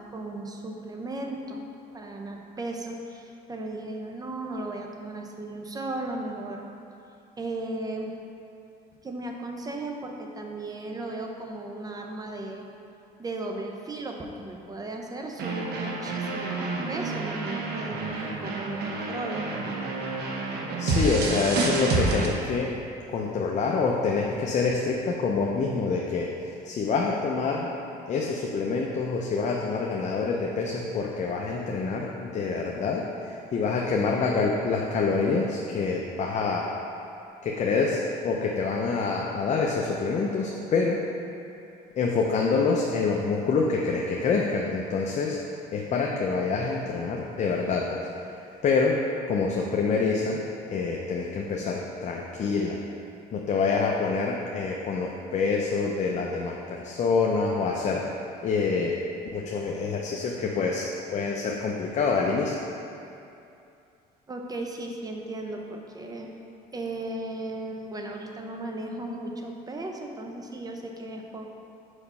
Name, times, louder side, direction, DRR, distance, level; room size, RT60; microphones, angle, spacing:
voice 1, 0.0-1.6 1.9-6.6 7.4-8.1 9.0-12.6 13.2-19.4 64.3-66.3 66.7-71.5, right 2 dB, 20° right, 2 dB, 0.7 m, -36 dB
sound 1, 15.4-22.3, right 3 dB, 75° right, 0.9 m, -29 dB
voice 2, 20.8-22.7 23.1-27.7 28.1-36.7 37.4-41.0 42.0-45.4 45.7-48.1 48.6-49.0 49.3-50.4 50.7-52.8 53.3-58.1 58.4-59.0 59.3-62.5, left 4 dB, 45° left, -1 dB, 0.6 m, -26 dB
5.2 x 4.9 x 5.5 m, 2.7 s
cardioid pair, 110°, 17 cm